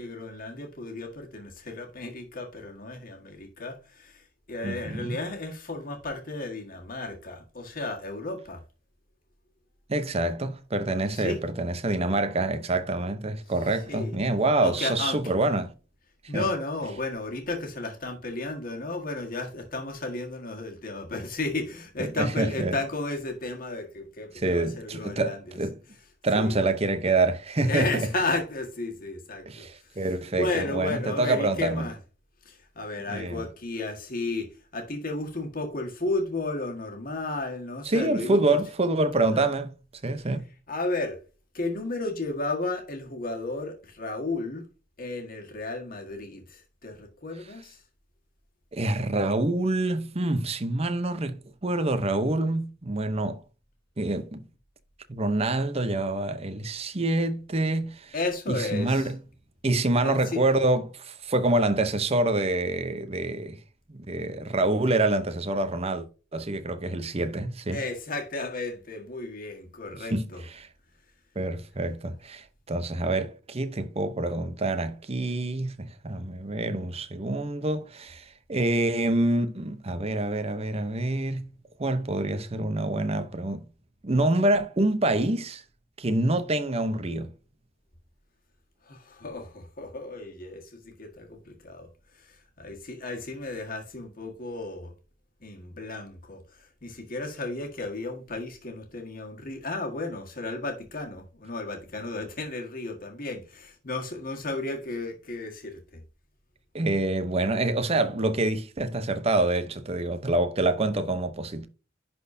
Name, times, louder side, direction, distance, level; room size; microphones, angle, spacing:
voice 1, 0.0-4.2 4.5-8.6 11.1-11.4 13.9-14.2 14.6-15.2 16.3-25.6 26.3-26.5 27.6-29.7 30.3-32.0 32.4-38.6 39.3-39.5 40.7-41.2 41.5-44.6 45.0-47.8 58.1-59.1 60.0-60.4 67.7-70.4 88.8-91.9 92.2-94.9 95.4-106.0, left 2 dB, 45° left, 1.6 m, -33 dB
voice 2, 4.6-5.2 9.9-15.7 16.3-16.5 22.1-22.8 24.3-25.8 26.2-28.1 29.5-31.9 33.1-33.4 37.9-39.7 40.0-40.5 48.7-53.4 54.0-54.4 55.1-58.1 58.5-59.2 59.6-63.6 63.9-66.1 66.3-67.8 70.1-70.7 71.4-81.5 81.8-83.7 84.0-85.6 86.0-87.3 106.7-111.7, right 2 dB, 30° right, 0.8 m, -26 dB
10.5 x 4.1 x 2.7 m
head